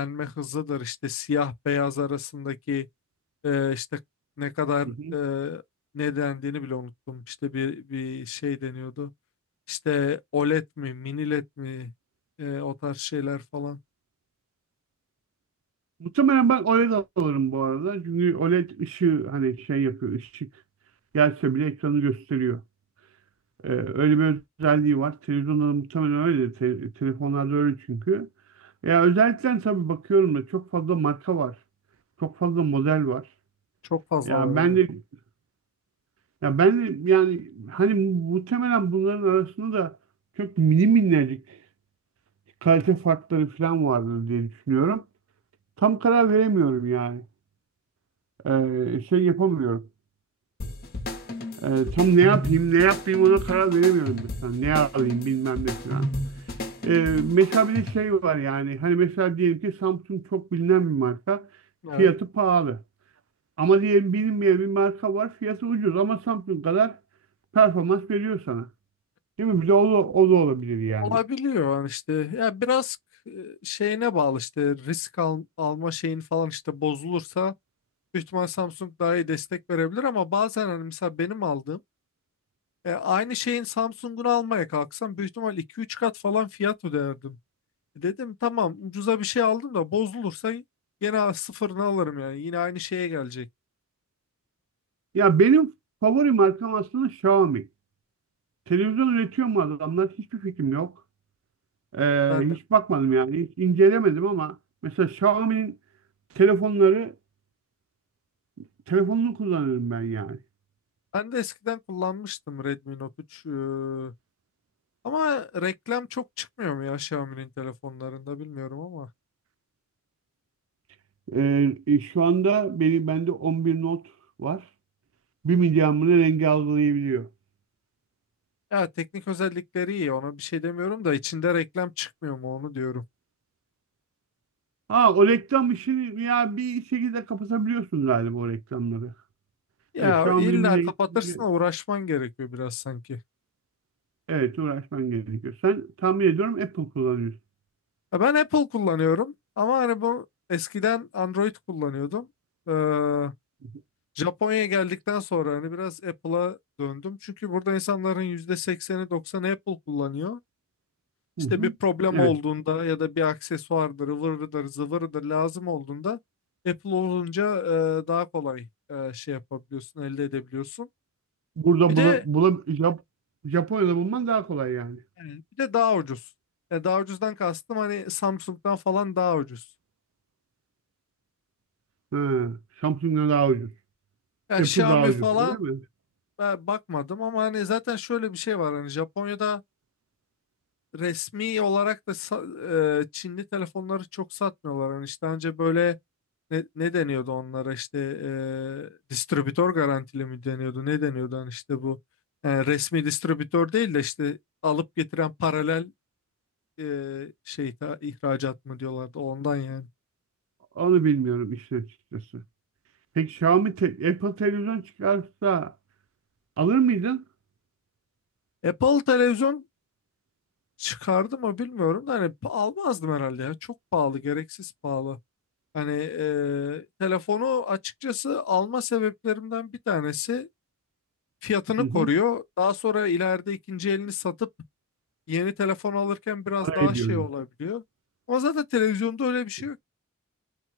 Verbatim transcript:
yenilenme hızıdır, işte siyah beyaz arasındaki e, işte ne kadar Hı hı. e, ne dendiğini bile unuttum. İşte bir, bir şey deniyordu. İşte O L E D mi, mini L E D mi, e, o tarz şeyler falan. Muhtemelen ben O L E D alırım bu arada. Çünkü O L E D ışığı hani şey yapıyor. Işık gelse bile ekranı gösteriyor. Ee, öyle bir özelliği var. Televizyonda muhtemelen öyle. Te- telefonlarda öyle çünkü. Ya özellikle tabii bakıyorum da çok fazla marka var. Çok fazla model var. Çok fazla Ya var, ben evet. de ya ben de yani hani muhtemelen bunların arasında da çok mini minnacık kalite farkları falan vardır diye düşünüyorum. Tam karar veremiyorum yani. Ee, şey yapamıyorum. Ee, tam ne yapayım, ne yapayım ona karar veremiyorum mesela. Ne alayım bilmem ne falan. Ee, mesela bir de şey var yani. Hani mesela diyelim ki Samsung çok bilinen bir marka. Evet. Fiyatı pahalı. Ama diyelim bilinmeyen bir marka var. Fiyatı ucuz ama Samsung kadar performans veriyor sana. Değil mi? Bir de o da, o da olabilir yani. Olabiliyor yani işte. Ya biraz e, şeyine bağlı, işte risk al- alma şeyin falan işte bozulursa büyük ihtimal Samsung daha iyi destek verebilir, ama bazen hani mesela benim aldığım e, aynı şeyin Samsung'unu almaya kalksam büyük ihtimal iki üç kat falan fiyat öderdim. Dedim tamam, ucuza bir şey aldım da bozulursa gene sıfırını alırım yani. Yine aynı şeye gelecek. Ya benim favori markam aslında Xiaomi. Televizyon üretiyor mu adamlar? Hiçbir fikrim yok. Ee, Ben de. hiç bakmadım yani. Hiç incelemedim ama mesela Xiaomi'nin telefonları telefonunu kullanırım ben yani. Ben de eskiden kullanmıştım Redmi Note üç. Ee, ama reklam çok çıkmıyor mu ya Xiaomi'nin telefonlarında, bilmiyorum ama. Ee, e, şu anda benim bende on bir Note var. Bir milyarını rengi algılayabiliyor. Ya teknik özellikleri iyi, ona bir şey demiyorum da içinde reklam çıkmıyor mu onu diyorum. Ha o reklam işini ya bir şekilde kapatabiliyorsun galiba o reklamları. Evet, Ya Xiaomi'nin illa bir kapatırsın da uğraşman gerekiyor biraz sanki. evet uğraşman gerekiyor. Sen tahmin ediyorum Apple kullanıyorsun. Ya ben Apple kullanıyorum ama hani bu eskiden Android kullanıyordum. Ee, Japonya'ya geldikten sonra hani biraz Apple'a döndüm. Çünkü burada insanların yüzde sekseni doksanı Apple kullanıyor. Hı İşte hı. bir problem Evet. olduğunda ya da bir aksesuardır, ıvırıdır, zıvırıdır lazım olduğunda Apple olunca e, daha kolay e, şey yapabiliyorsun, elde edebiliyorsun. Burada Bir bula, de bula, Jap- Japonya'da bulman daha kolay yani. yani bir de daha ucuz. E, daha ucuzdan kastım hani Samsung'dan falan daha ucuz. Ha, Samsung'dan daha ucuz. Yani Apple daha Xiaomi ucuz öyle falan mi? ben bakmadım ama hani zaten şöyle bir şey var, hani Japonya'da resmi olarak da sa- e, Çinli telefonları çok satmıyorlar. Hani işte önce böyle ne, ne deniyordu onlara, işte e, distribütör garantili mi deniyordu, ne deniyordu hani işte bu yani resmi distribütör değil de işte alıp getiren paralel e, şey ta- ihracat mı diyorlardı ondan yani. Onu bilmiyorum işte açıkçası. Peki Xiaomi te- Apple televizyon çıkarsa alır mıydın? Apple televizyon çıkardı mı bilmiyorum da hani pa- almazdım herhalde ya, çok pahalı, gereksiz pahalı. Hani e, telefonu açıkçası alma sebeplerimden bir tanesi Hı fiyatını hı. koruyor. Daha sonra ileride ikinci elini satıp yeni telefon alırken biraz Para daha şey ediyorum. olabiliyor. Ama zaten televizyonda öyle bir şey yok.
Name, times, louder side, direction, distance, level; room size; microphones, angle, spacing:
voice 1, 0.0-2.9 3.4-4.0 4.4-5.6 5.9-9.1 9.7-11.9 12.4-13.8 33.9-34.8 61.8-62.1 71.0-73.0 73.3-77.5 78.1-81.8 82.8-87.4 88.0-90.6 91.0-93.5 102.3-102.5 111.1-114.1 115.0-119.1 128.7-133.0 139.9-143.2 148.1-152.3 152.7-153.3 154.2-160.4 161.5-166.2 166.6-170.9 171.9-172.2 175.2-176.2 176.7-179.6 184.5-185.6 186.4-189.6 190.9-196.0 196.5-202.0 202.4-204.4 204.6-205.9 206.8-209.9 218.6-219.6 220.8-223.6 223.9-225.2 225.7-230.5 231.4-234.5 235.3-237.8 238.3-239.8, left 7 dB, 70° left, 0.4 m, -27 dB
voice 2, 16.0-20.3 21.1-22.6 23.6-28.3 28.8-31.5 32.2-33.2 34.3-35.0 36.4-39.9 40.4-41.4 42.6-45.0 45.8-47.2 48.4-49.8 51.6-56.1 56.8-61.5 62.0-62.8 63.6-67.0 67.5-68.7 69.4-71.2 95.1-95.7 96.0-97.7 98.7-100.9 101.9-104.6 104.8-105.8 106.4-107.1 108.9-110.4 121.3-124.0 124.4-124.6 125.4-127.3 134.9-139.1 140.0-140.9 141.2-141.4 144.3-147.3 161.4-161.7 162.1-162.3 171.6-173.0 173.4-175.0 182.1-182.6 182.8-183.7 184.6-185.8 210.8-211.9 212.1-212.4 213.2-215.7 216.6-217.2 231.8-232.1 236.6-237.2, right 6 dB, 90° right, 0.5 m, -22 dB
sound 1, 50.6-58.2, left 1 dB, 50° left, 0.7 m, -32 dB
3.1 x 2.1 x 3.0 m
head